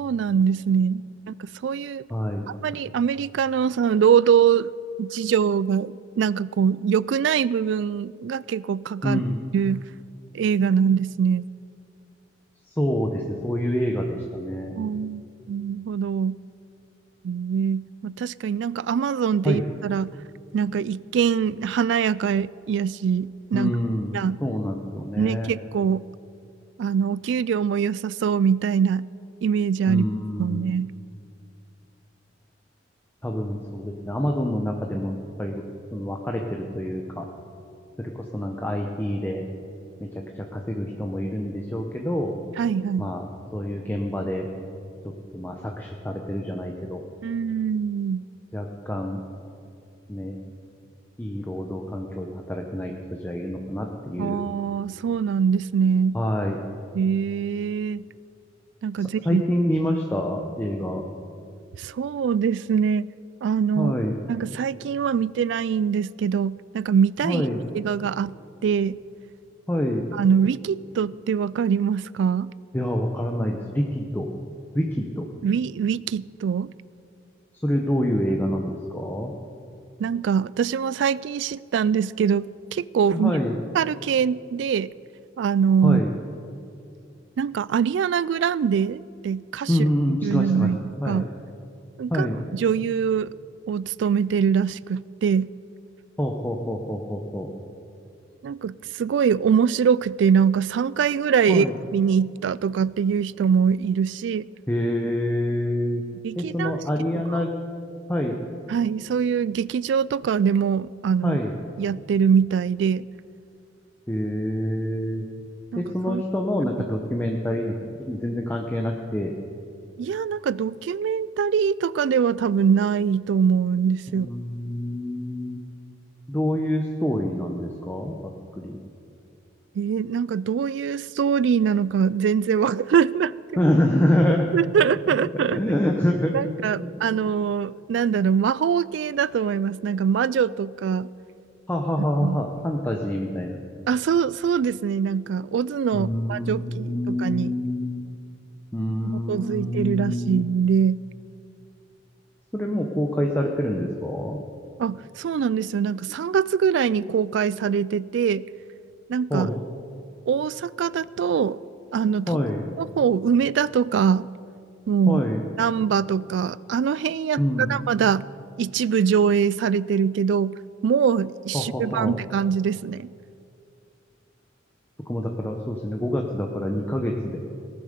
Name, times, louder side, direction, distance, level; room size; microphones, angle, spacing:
voice 1, 0.0-1.3 1.6-2.0 2.6-4.7 5.0-9.2 9.5-9.9 10.3-11.5 14.8-15.2 15.5-16.4 17.2-20.1 20.5-23.7 24.1-24.4 25.2-26.1 26.8-29.1 29.4-30.0 30.4-30.9 42.6-43.1 47.2-48.3 54.2-56.2 56.9-58.0 58.8-59.4 61.8-63.1 63.4-63.9 64.3-67.4 67.7-68.4 68.6-69.0 70.2-72.5 75.4-76.7 80.0-83.3 83.7-84.9 85.4-86.0 87.4-89.7 90.2-91.3 92.0-92.3 92.5-93.3 93.7-95.5 98.4-101.6 101.9-104.5 106.2-106.8 107.1-107.2 108.7-111.4 111.8-113.1 115.7-116.2 120.0-124.3 129.8-133.3 134.5-135.6 136.3-141.1 142.2-142.5 143.9-147.5 149.3-151.0 154.8-158.5 159.1-159.5 160.3-161.6 161.9-162.3 162.8-164.3 164.9-165.2 165.6-167.4 167.7-168.3 168.6-170.6 170.8-173.1, right 7 dB, 70° right, 0.3 m, -23 dB
voice 2, 2.1-2.5 9.0-9.4 12.7-14.7 19.4-19.6 23.5-25.5 29.9-30.7 33.2-35.6 35.9-37.2 38.0-39.4 40.0-42.4 43.0-44.5 45.3-47.0 48.5-49.2 50.1-50.4 51.2-54.4 56.1-56.6 59.0-61.0 63.7-64.2 67.2-67.6 69.7-70.1 72.7-74.3 74.7-75.3 77.6-79.3 83.1-83.6 85.8-86.1 89.7-90.7 91.0-91.3 92.1-92.4 96.2-97.5 101.5-101.8 104.7-106.0 106.4-107.5 108.1-108.4 111.2-111.5 114.1-115.2 115.7-119.3 124.1-125.6 126.3-128.8 133.6-134.6 135.5-136.3 141.7-143.6 145.9-148.0 148.7-150.4 152.5-154.4 159.3-159.6 162.3-162.6 165.1-165.4 167.4-167.8 171.5-172.2 175.0-177.4, equal, 10° left, 0.8 m, -26 dB
18.5 x 8.6 x 6.7 m
head